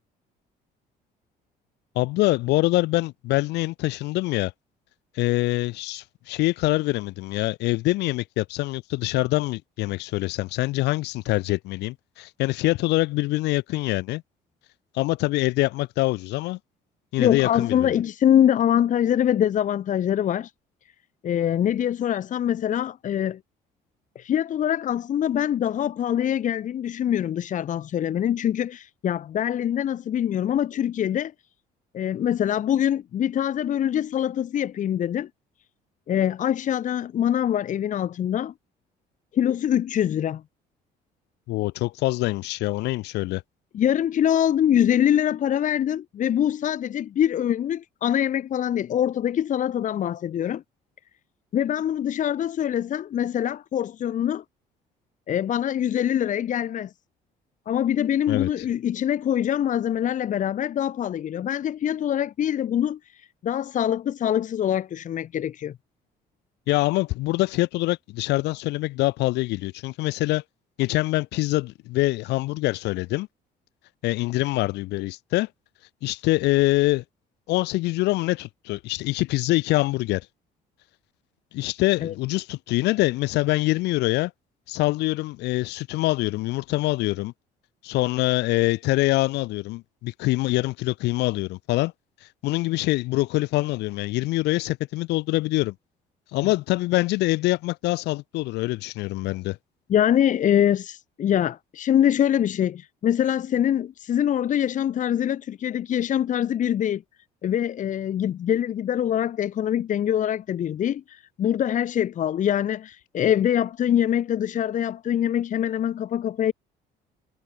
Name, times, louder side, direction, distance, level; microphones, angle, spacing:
voice 1, 1.9-4.5 5.1-14.2 14.9-16.6 17.1-17.9 41.5-43.4 58.3-58.5 66.7-70.4 70.8-73.3 74.0-75.5 76.0-77.0 77.5-80.3 81.5-84.3 84.7-87.3 87.8-91.9 92.4-95.7 96.3-99.6, left 19 dB, 85° left, 2.7 m, -24 dB
voice 2, 17.2-20.5 21.2-23.4 24.1-31.3 31.9-35.3 36.1-38.5 39.3-40.4 43.7-50.6 51.5-54.4 55.3-56.9 57.7-63.0 63.4-65.7 82.0-82.1 99.9-107.0 107.4-116.5, left 10 dB, 50° left, 1.1 m, -24 dB
cardioid pair, 110°, 17 cm